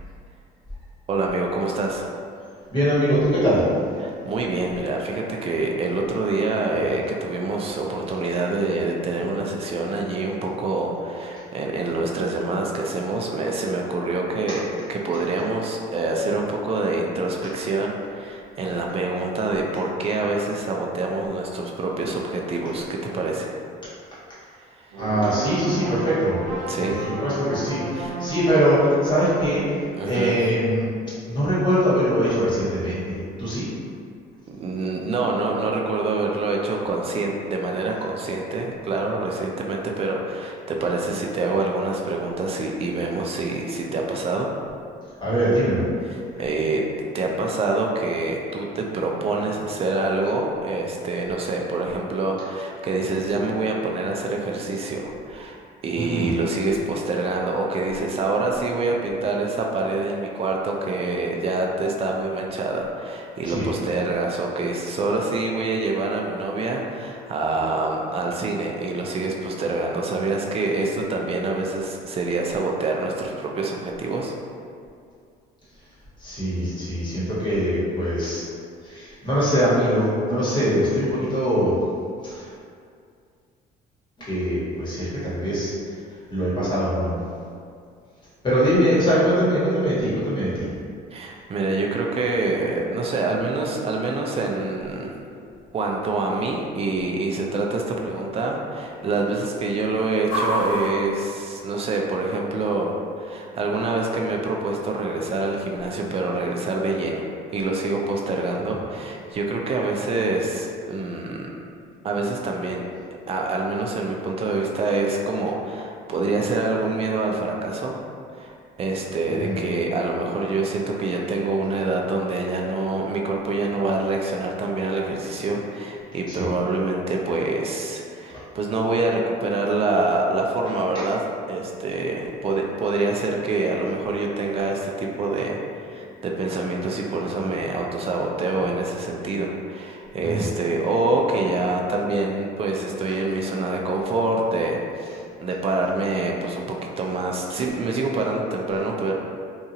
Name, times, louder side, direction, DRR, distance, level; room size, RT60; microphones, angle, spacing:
voice 1, 1.1-2.1 4.0-23.6 24.8-25.0 26.7-27.0 27.9-28.1 30.0-30.4 34.5-44.5 46.4-46.8 47.1-74.3 91.1-95.1 95.7-107.2 107.5-111.5 112.0-112.8 113.3-118.0 118.3-131.2 131.5-149.1, right 3 dB, 35° right, 0 dB, 0.4 m, -26 dB
voice 2, 2.7-3.7 14.5-14.6 25.0-26.4 26.8-30.9 31.3-33.7 45.2-45.8 55.9-56.3 63.4-63.7 76.2-78.5 78.8-81.7 82.2-82.5 84.3-86.0 86.3-87.1 88.4-90.7 119.3-119.6 121.8-121.9 126.3-126.5 128.3-128.4 130.9-131.0 140.2-140.4, equal, 25° left, -9 dB, 1.2 m, -22 dB
sound 1, 24.9-28.9, right 2 dB, 85° right, 0.6 m, -33 dB
sound 2, 87.3-102.1, equal, 65° left, 0.8 m, -38 dB
2.7 x 2.4 x 2.7 m, 2.3 s
cardioid pair, 110°, 17 cm